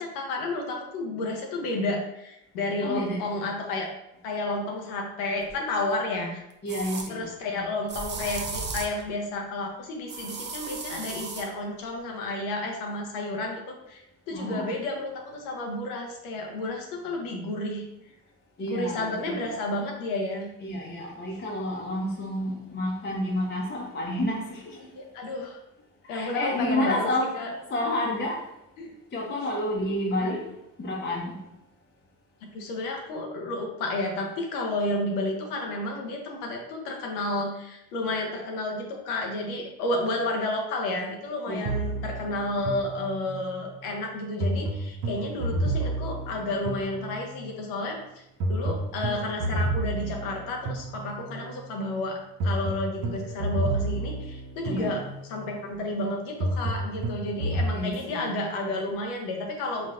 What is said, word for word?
karena menurut aku tuh berasnya tuh beda dari Oh beda. lontong atau kayak kayak lontong sate itu kan tawar ya. Iya iya iya. Terus kayak lontong kayak kita yang biasa kalau aku sih di si di sini kan biasanya ada isian oncom sama aya eh sama sayuran gitu. Itu juga Oh. beda menurut aku tuh sama buras, kayak buras tuh kan lebih gurih. Gurih Iya santannya betul. berasa banget dia ya. Iya iya, apalagi kalau langsung makan di Makassar paling enak sih. Iya, aduh. Ya ampun aku Eh pengen gimana banget soal sih, Kak. soal harga? Coco lalu di Bali berapaan? Aduh sebenarnya aku lupa ya, tapi kalau yang di Bali itu karena memang dia tempatnya tuh terkenal, lumayan terkenal gitu Kak. Jadi buat buat warga lokal ya, itu Iya. lumayan terkenal eh, enak gitu. Jadi kayaknya dulu tuh seingatku agak lumayan pricey gitu soalnya dulu eh, karena sekarang aku udah di Jakarta terus papaku kadang suka bawa kalau lagi tugas ke sana bawa ke sini itu Iya. juga sampai nganteri banget gitu Kak gitu. Jadi emang Iya kayaknya dia sih. agak agak lumayan deh. Tapi kalau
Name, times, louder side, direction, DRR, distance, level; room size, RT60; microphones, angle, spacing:
voice 1, 0.0-3.9 4.2-6.4 7.1-14.0 14.3-17.9 18.6-20.5 24.8-25.6 26.1-27.1 27.3-27.5 28.8-28.9 30.2-30.3 32.4-48.2 48.5-59.9, left 2 dB, 70° left, 1 dB, 0.9 m, -31 dB
voice 2, 2.8-3.2 6.6-7.3 14.3-14.7 18.6-19.5 20.6-24.8 26.1-28.4 29.1-30.4 30.8-31.4 41.5-41.7 54.7-54.9 57.7-58.4, left 1 dB, 20° left, -3 dB, 0.9 m, -30 dB
sound 1, 5.5-5.6 6.7-7.1 7.9-9.0 10.1-11.5, right 4 dB, 20° right, 0.7 m, -35 dB
sound 2, 41.7-43.5 44.4-47.5 48.4-51.5 52.4-55.4 56.4-57.8, right 2 dB, 65° right, 0.8 m, -30 dB
4.4 x 4.0 x 2.5 m, 0.86 s
figure-of-eight pair, 55°, 48 cm